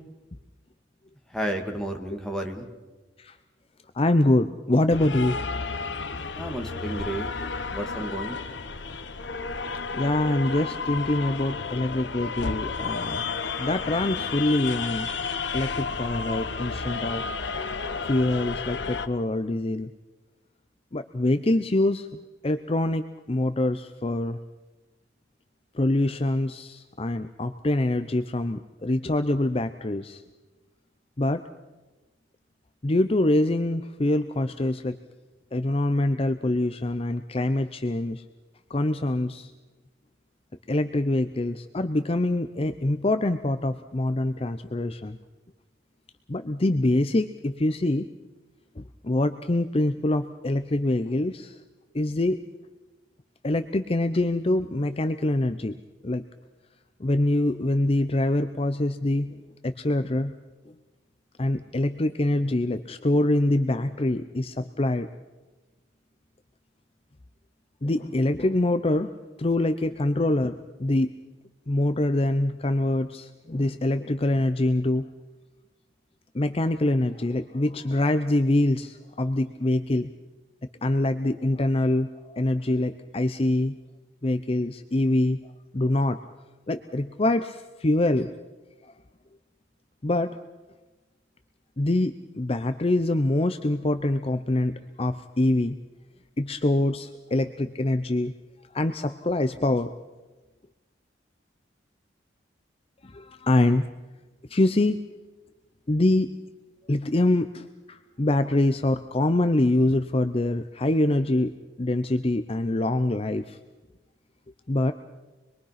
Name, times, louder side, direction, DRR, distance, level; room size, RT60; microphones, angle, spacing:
voice 1, 1.3-2.7 6.3-7.3 7.7-8.4, right 1 dB, 5° left, 2 dB, 2.1 m, -32 dB
voice 2, 3.9-5.4 9.9-13.2 13.6-15.1 15.5-17.2 18.1-19.9 20.9-22.1 22.4-24.4 25.7-30.2 31.2-31.4 32.8-35.0 35.5-38.2 38.7-39.5 40.7-45.2 46.3-48.1 48.8-51.6 51.9-52.4 53.4-55.7 56.0-56.2 57.0-59.4 59.6-60.3 61.4-65.1 67.8-69.1 69.4-71.1 71.7-75.0 76.3-80.1 80.8-83.8 84.2-85.4 85.7-86.2 86.7-88.3 90.0-90.3 91.8-95.8 96.4-98.3 98.7-99.9 103.0-103.9 104.5-105.0 105.9-106.3 106.9-111.5 111.8-113.6 114.7-114.9, left 1 dB, 30° left, 10 dB, 0.7 m, -25 dB
sound 1, 4.9-19.1, left 4 dB, 70° left, 1.1 m, -32 dB
26.0 x 22.0 x 5.8 m, 1.2 s
head